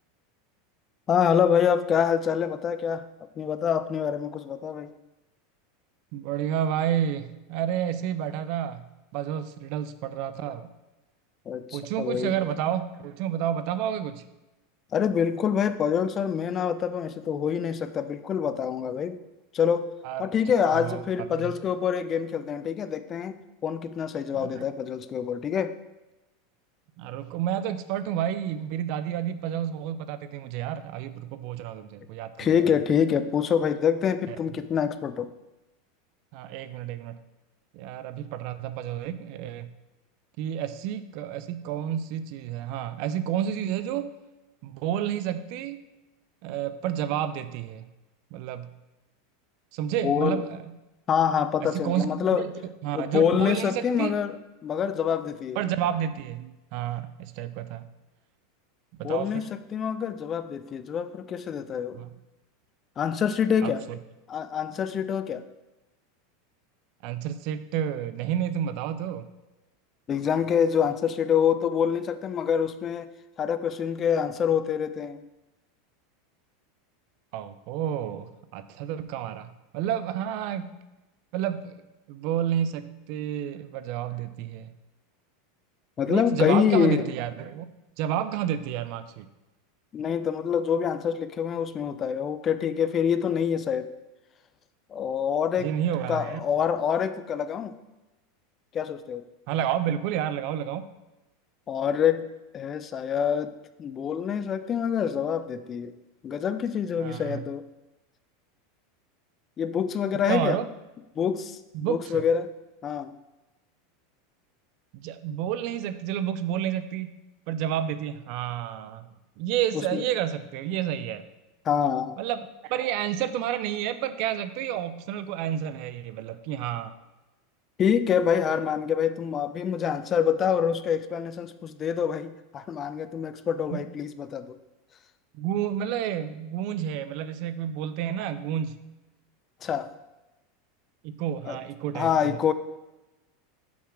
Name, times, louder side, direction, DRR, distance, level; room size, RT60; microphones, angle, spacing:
voice 1, 1.1-3.1 3.4-4.9 11.5-12.3 14.9-19.2 19.5-19.9 20.2-25.8 32.4-35.3 50.0-50.4 51.1-52.4 52.9-54.3 54.6-55.6 59.0-62.0 63.0-63.8 64.3-65.4 70.1-73.1 73.4-75.2 86.0-87.1 89.9-93.9 94.9-95.7 96.1-97.7 98.7-99.3 101.7-102.3 102.5-103.5 103.8-105.9 106.2-107.6 109.6-110.6 111.2-112.5 112.8-113.1 119.9-120.0 121.7-122.2 127.8-134.6 139.6-139.9 141.5-141.6 141.9-142.5, left 8 dB, 30° left, 12 dB, 0.5 m, -26 dB
voice 2, 6.1-8.9 9.1-10.7 11.7-14.2 20.0-20.3 20.7-21.0 21.3-21.5 24.4-24.7 27.0-32.5 34.3-34.4 36.3-37.2 37.7-39.7 40.4-44.1 44.6-45.8 46.4-47.9 48.3-48.7 49.7-50.8 51.6-54.2 55.6-57.9 58.9-59.5 61.9-62.1 63.6-64.0 67.0-69.3 77.3-80.7 81.3-81.8 82.1-84.7 86.1-87.7 88.0-89.3 95.6-96.4 99.5-100.9 107.0-107.4 110.1-110.7 111.7-112.2 114.9-117.2 117.5-119.1 119.4-121.2 122.2-126.9 133.7-133.9 135.3-138.8 141.0-142.4, right 10 dB, 55° right, 13 dB, 0.5 m, -30 dB
7.2 x 3.6 x 6.0 m, 1.0 s
supercardioid pair, 130°, 0 cm